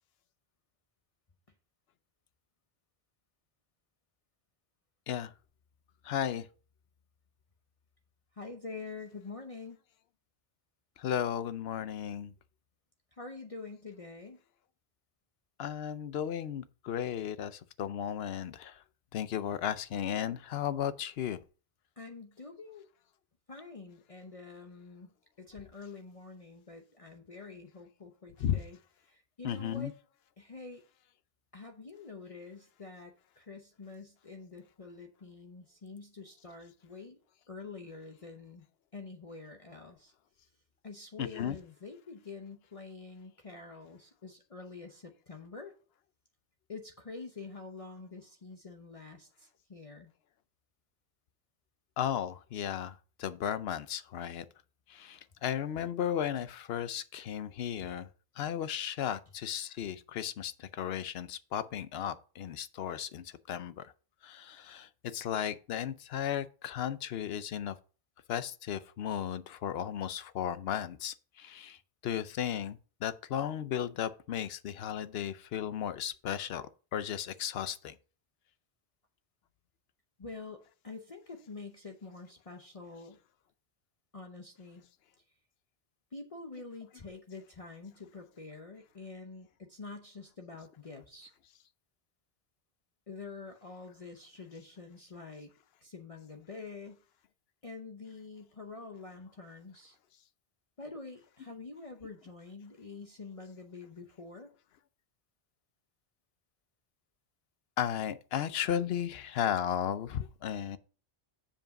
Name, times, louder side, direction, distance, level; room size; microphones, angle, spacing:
voice 1, 6.0-6.5 11.0-12.3 15.6-18.8 19.1-21.4 28.4-28.6 29.4-29.9 41.2-41.6 52.0-54.4 54.9-58.1 58.4-63.9 64.2-67.8 68.3-77.9 107.8-110.8, left 9 dB, 75° left, 0.9 m, -35 dB
voice 2, 8.3-9.8 13.1-14.4 22.0-22.9 23.5-25.1 25.4-28.8 29.1-29.9 30.4-30.8 31.5-37.2 37.5-38.6 38.9-40.1 40.8-45.7 46.7-50.1 80.2-83.2 84.1-84.8 86.1-91.3 93.1-95.5 95.8-97.0 97.6-100.0 100.8-104.5, left 4 dB, 35° left, 0.8 m, -46 dB
7.3 x 5.3 x 5.2 m
omnidirectional pair, 1.1 m